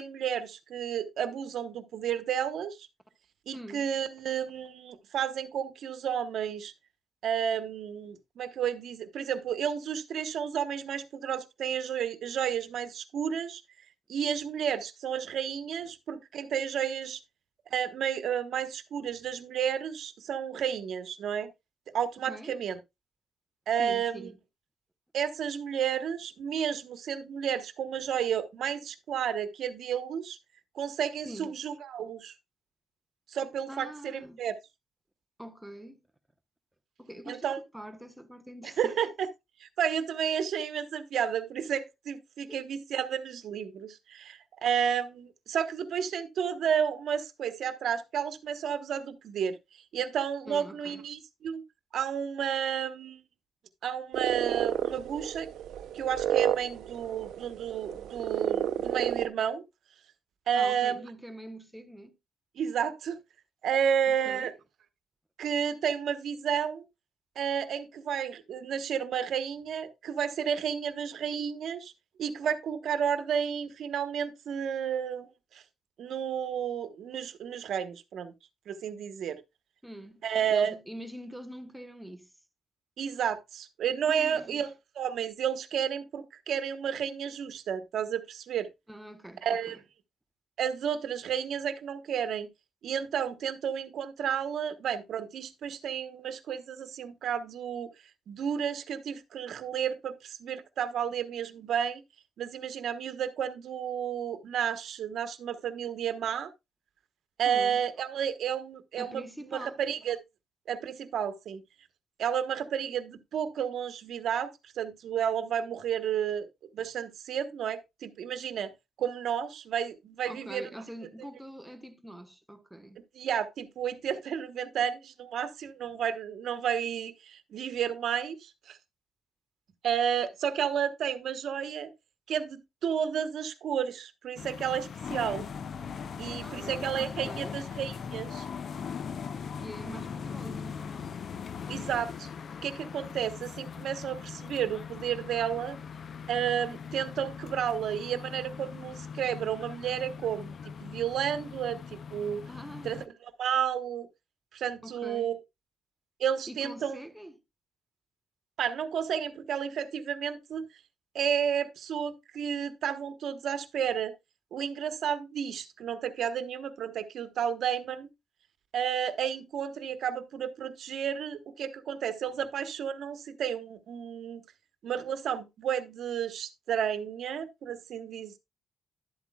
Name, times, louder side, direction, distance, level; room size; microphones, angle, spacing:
voice 1, 0.0-2.9 3.5-6.7 7.2-13.6 14.1-17.2 17.7-21.5 21.9-22.8 23.7-24.3 25.1-30.4 30.7-32.3 33.3-34.5 37.3-37.6 38.6-39.3 39.6-49.6 49.9-51.6 51.9-53.2 53.8-55.5 55.9-59.6 60.5-61.0 62.6-63.2 63.6-64.5 65.4-66.8 67.4-71.9 72.2-75.6 76.0-78.3 78.7-79.4 80.2-80.7 83.0-88.7 89.4-89.8 90.6-92.5 92.8-97.9 98.3-102.0 102.4-106.5 107.4-109.2 109.5-110.2 110.7-111.6 112.2-114.5 114.8-118.7 119.0-120.7 123.1-128.8 129.8-131.9 132.3-135.5 136.2-138.5 141.7-142.3 142.6-145.8 146.3-150.5 150.8-152.4 152.8-153.0 153.4-154.1 154.5-155.4 156.2-157.0 158.6-160.6 161.1-164.1 164.5-168.1 168.7-174.4 174.8-178.4, right 8 dB, 70° right, 1.0 m, -32 dB
voice 2, 3.5-3.9 22.3-22.6 23.8-24.4 31.2-31.6 33.7-34.4 35.4-36.0 37.0-37.5 37.7-39.0 42.5-42.6 50.5-51.0 60.5-62.1 64.1-64.6 79.8-82.3 84.1-84.7 88.9-89.8 107.5-107.8 109.0-109.8 120.2-123.0 136.4-137.6 139.6-141.0 152.5-153.0 154.8-155.3 156.5-157.3, equal, 5° right, 0.9 m, -44 dB
sound 1, 54.1-59.3, right 10 dB, 90° right, 0.6 m, -31 dB
Tbilisi traffic ambience, 134.4-153.1, left 6 dB, 50° left, 0.6 m, -40 dB
11.5 x 8.1 x 2.3 m
cardioid pair, 120°, 0 cm